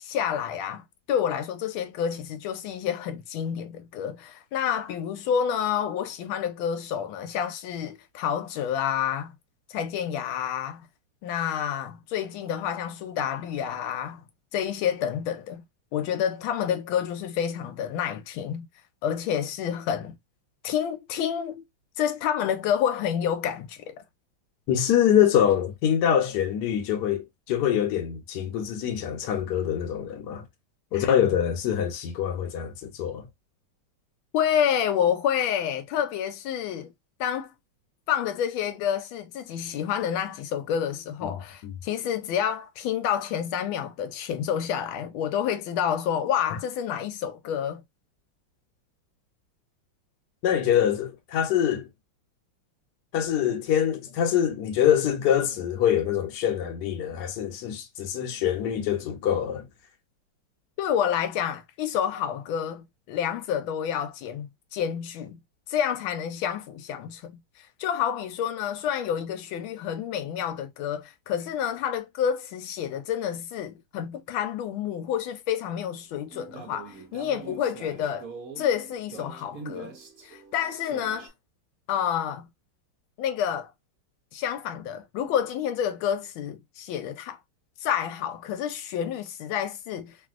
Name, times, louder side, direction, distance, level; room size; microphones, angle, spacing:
voice 1, 0.0-9.3 9.7-10.9 11.2-14.2 14.5-15.6 15.9-18.7 19.0-20.2 20.6-21.6 22.0-24.0 30.9-31.1 34.3-36.9 37.2-37.5 38.1-47.8 60.8-65.4 65.7-78.3 78.6-79.9 80.2-81.3 81.9-82.5 83.2-83.7 84.3-87.4 87.8-90.2, left 9 dB, 85° left, 1.4 m, -29 dB
voice 2, 24.7-30.4 30.9-33.2 41.2-41.7 50.4-51.9 53.1-59.7, left 9 dB, 65° left, 1.2 m, -24 dB
sound 1, 76.3-81.3, right 4 dB, 55° right, 1.1 m, -43 dB
3.2 x 2.6 x 2.4 m
omnidirectional pair, 2.2 m